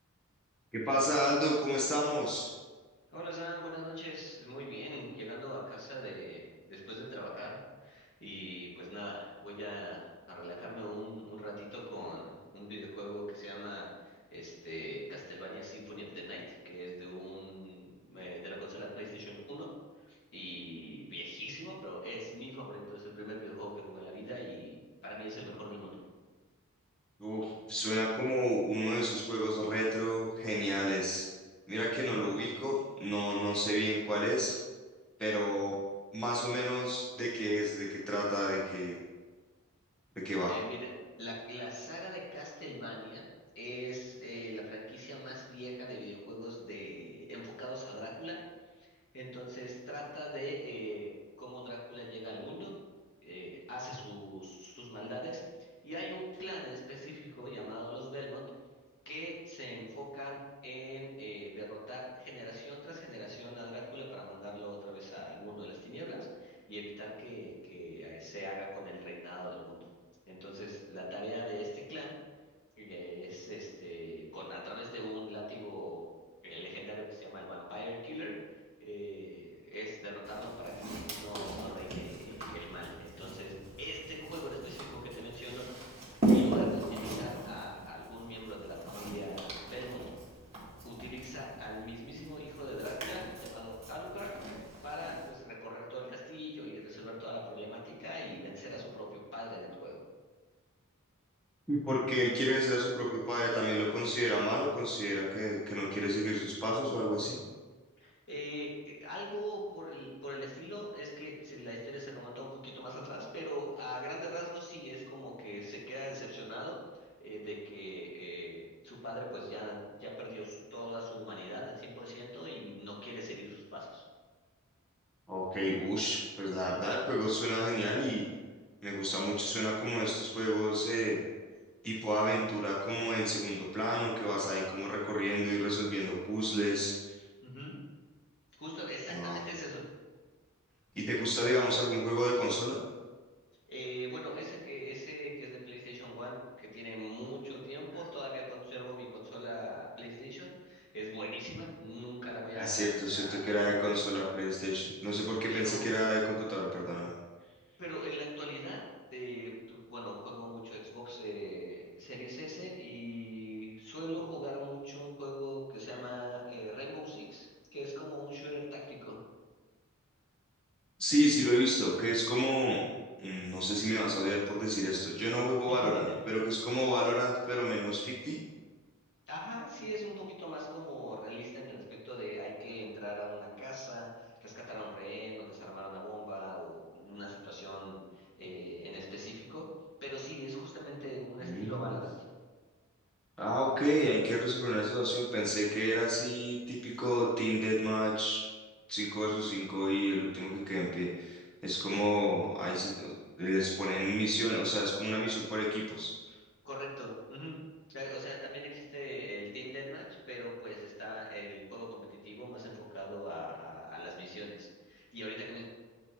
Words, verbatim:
¿Qué pasa, Aldo? ¿Cómo estamos? Hola Sam, buenas noches. Muy bien, llegando a casa de después de trabajar y pues nada, voy a, a relajarme un, un ratito con un videojuego que se llama este Castlevania Symphony of the Night, que es de un eh, de la consola PlayStation uno y viejísimo, pero es mi favorito, es el primer videojuego que jugué en la vida y para mí es el mejor del mundo. Uf, suena como uno de esos juegos retro geniales. Mira que no lo ubico, no, no sé bien cuál es, pero más o menos de qué es, de qué trata, de qué, de qué Eh, va. mire, la, la saga de Castlevania es eh, la franquicia más vieja de videojuegos de, enfocados a Drácula. Entonces trata de eh, cómo Drácula llega al mundo, eh, hace sus, sus maldades y hay un clan en específico llamado los Belmont que se enfocan en eh, derrotar generación tras generación a Drácula para mandarlo otra vez al mundo de las tinieblas y evitar que, que eh, se haga con el reinado del mundo. Entonces la tarea de este clan eh, es este, con a través de un látigo eh, legendario que se llama el Vampire Killer, eh, es derrotarlo para que no, no reine el mal. Entonces, este juego en específico que te menciono, en lugar de utilizar a, a algún miembro de la familia Belmont, utiliza al mismísimo hijo de Drácula llamado Alucard para pues recorrer todo el castillo y resolver toda la problemática y vencer a su propio padre en el juego. ¿Y por qué él quiere ser su propio padre? ¿También lo considera malo? ¿Considera que, que no quiere seguir sus pasos o algo así? Eh, eh, algo por el, por el estilo es que si la historia se remonta un poquito más atrás, pero a grandes rasgos sí es como que se queda decepcionado eh, de que eh, su padre pues ya, ya perdió su- toda su humanidad al cien por ciento y no quiere seguir sus pasos. Ok, Bush, pues la verdad el juego suena genial y me gusta mucho, suena como estos juegos eh, tipo aventura, como en segundo plano, que vas ahí como recorriendo y resolviendo puzzles. Ujú. Justo, exactamente es eso. ¿Y te gusta, digamos, algún juego de consola? Eh, bueno, ese que, ese que es de PlayStation uno, que tiene mucho tiempo, todavía conservo mi consola PlayStation, es buenísima, nunca la voy a Ah, dejar. cierto, cierto que era de consola PlayStation. No sé por qué pensé que Pero era de computadora, perdóname. Pero en la actualidad, eh, tu- bueno, juego mucho Xbox eh, Series S y suelo jugar mucho un juego que se llama eh, Rainbow Six, que es como un shooter táctico. Sí, sí lo he visto, que es como, mm, no sé si me vas a odiar por decir esto, yo no juego Valorant, pero que es como Valorant, pero menos ficti. Ajá, sí es un poquito más como realista en el aspecto de hay que entrar a una casa, rescatar a un rehén o desarmar una bomba o una situación eh, en específico, pero sí es justamente un estilo Mm. Valorant. Ah, ok, hay que resolver una situación. Pensé que era así, típico Team Deathmatch, cinco versus cinco y el último que quede en pie. Es como, ahí se- les ponen misiones, o sea, es como una misión por equipos. Correcto. Ujú. Eh, O sea, también existe el Team Deathmatch, pero pues está el juego competitivo más enfocado a, a- a las misiones. Y ahorita que me,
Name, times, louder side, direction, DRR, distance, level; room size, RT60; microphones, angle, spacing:
voice 1, 0.7-2.5 27.2-31.2 31.7-34.5 35.2-35.7 36.1-39.0 40.2-40.6 101.7-107.4 125.3-128.2 128.8-131.2 131.8-137.2 139.1-139.4 140.9-142.7 152.5-157.1 165.9-166.0 171.0-172.8 173.2-178.4 191.4-191.9 193.4-198.4 198.9-203.1 203.4-206.1, equal, 5° left, -7 dB, 1.3 m, -31 dB
voice 2, 3.1-19.7 20.0-26.0 31.9-32.2 40.4-40.9 41.2-43.2 43.6-48.4 48.8-48.9 49.1-51.1 51.4-52.7 53.2-58.4 59.1-69.8 70.3-72.2 72.8-76.0 76.4-86.0 86.3-90.0 90.8-94.3 94.8-100.0 108.0-124.0 137.4-137.7 138.6-139.8 143.7-153.7 155.5-155.9 157.8-158.8 159.1-169.2 175.7-176.0 179.3-189.7 190.0-192.2 206.6-207.6 207.9-215.6, equal, 55° left, -5 dB, 2.0 m, -42 dB
Walk footsteps, 80.2-95.3, right 1 dB, 30° right, 1.7 m, -38 dB
7.9 x 4.9 x 3.0 m, 1.4 s
head